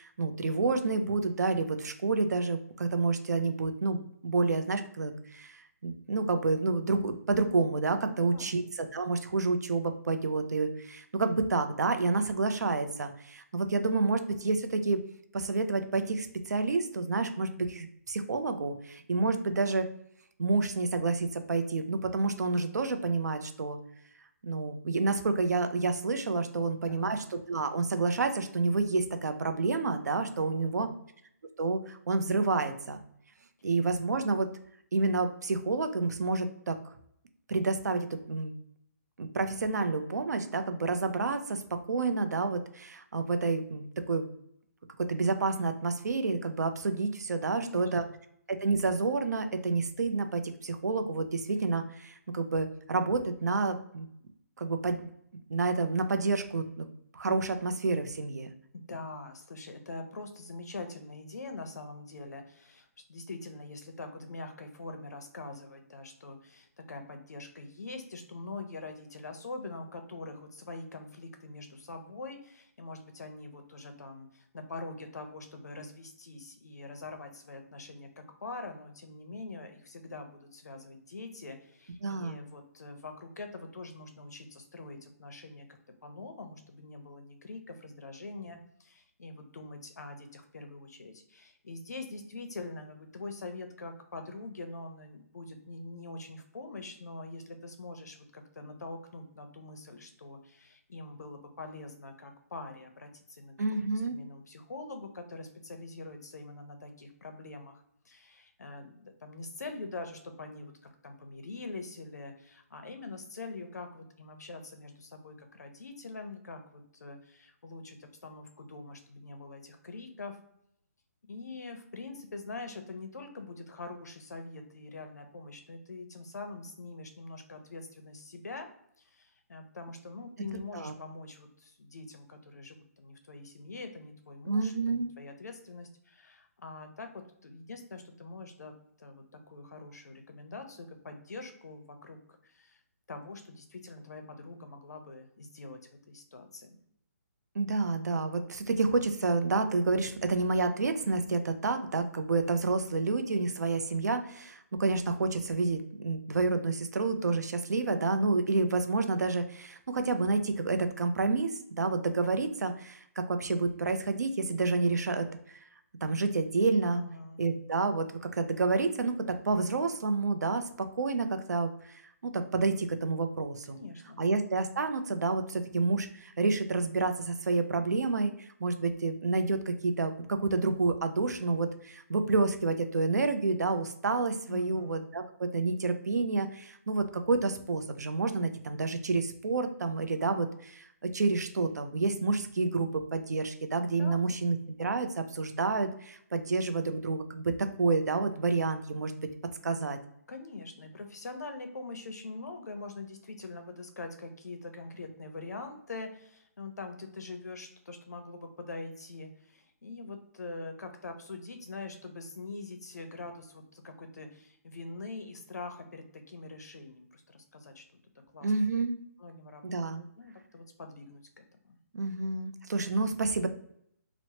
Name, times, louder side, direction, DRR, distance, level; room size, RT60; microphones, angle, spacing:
voice 1, 0.0-15.0 15.3-19.9 20.4-23.8 24.4-30.9 31.6-33.0 33.6-34.5 34.9-36.8 37.5-38.5 39.2-44.3 45.1-48.0 48.5-54.1 54.6-55.1 55.5-56.9 57.1-58.5 82.0-82.4 103.6-104.2 130.7-130.9 134.5-135.1 147.5-165.6 166.0-167.0 167.4-173.8 174.2-178.3 178.6-190.9 191.1-199.3 199.6-200.0 218.4-218.9 219.6-220.0 221.9-223.5, right 3 dB, 85° right, 8 dB, 0.5 m, -29 dB
voice 2, 8.1-8.5 26.9-27.2 30.4-31.0 47.6-48.1 58.7-103.5 104.1-120.4 121.3-128.7 129.0-138.7 139.0-142.8 143.1-145.8 146.1-146.8 166.9-167.5 173.7-174.3 184.5-185.1 194.0-194.5 200.3-218.0 218.3-218.5 219.2-219.7 220.0-221.8, left 3 dB, 80° left, 5 dB, 0.7 m, -44 dB
2.9 x 2.1 x 2.8 m, 0.71 s
hypercardioid pair, 175°, 9 cm